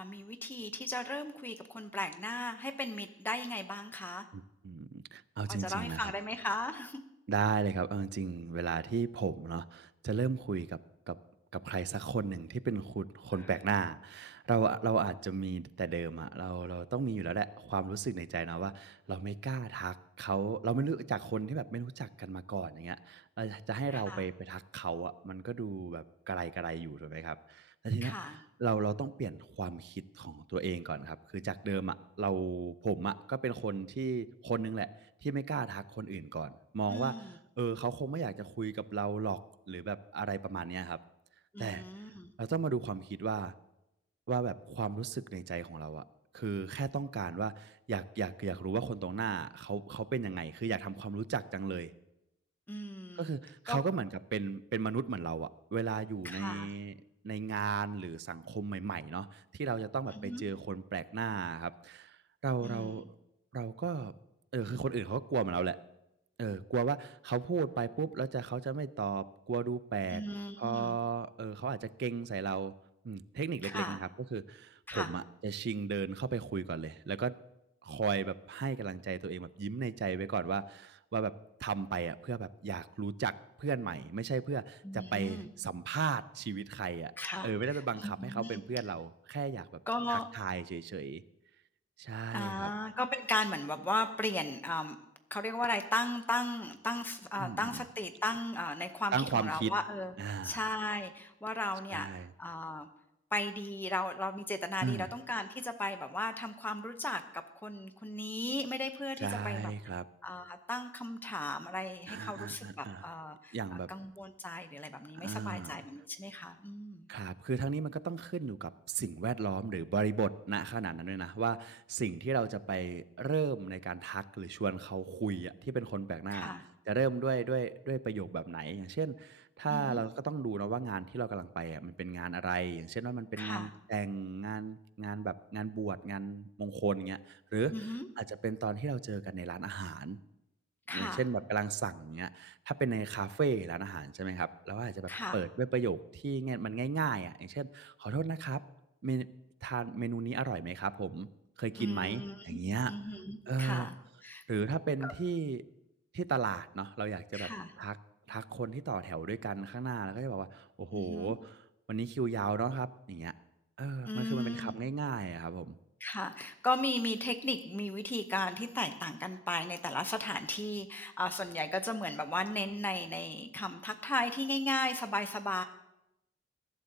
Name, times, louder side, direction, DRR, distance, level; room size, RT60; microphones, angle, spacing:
voice 1, 0.0-4.2 5.5-7.0 23.9-24.3 28.0-28.4 36.9-37.4 41.5-42.3 52.7-53.3 53.7-53.8 56.2-56.7 60.1-60.4 62.6-63.0 70.1-71.0 73.6-74.0 74.9-75.1 84.8-85.5 87.2-88.6 89.9-90.3 92.3-95.0 95.3-102.1 102.4-102.9 103.3-109.7 110.2-117.1 126.3-126.6 129.7-130.0 133.4-133.7 137.7-138.1 140.9-141.2 145.1-145.4 151.8-152.6 152.9-153.9 154.2-154.4 155.0-155.1 157.3-157.7 160.9-161.3 164.0-164.8 166.0-175.6, left 1 dB, 10° left, 9 dB, 0.7 m, -36 dB
voice 2, 4.3-6.1 7.3-10.8 11.1-11.2 11.5-34.9 35.2-37.1 37.6-39.4 39.7-41.0 41.6-41.8 42.4-43.5 44.3-46.0 46.3-51.9 53.2-56.9 57.2-62.1 62.4-63.1 63.5-64.1 64.5-65.8 66.4-70.2 70.6-72.7 73.0-77.3 77.8-81.3 81.6-87.1 87.4-89.8 90.1-91.2 92.0-92.7 97.4-97.8 99.1-99.7 100.2-100.7 101.9-102.3 104.8-105.1 109.2-110.1 112.1-113.1 113.5-113.9 115.1-115.8 117.1-126.5 126.9-137.9 138.2-140.2 140.9-148.6 149.0-149.3 149.6-151.3 151.6-152.9 153.5-153.9 154.5-155.6 156.1-157.5 157.8-158.0 158.3-161.6 161.9-163.3 163.8-165.7, right 5 dB, 60° right, 17 dB, 0.4 m, -35 dB
21.5 x 11.5 x 2.7 m, 0.87 s
head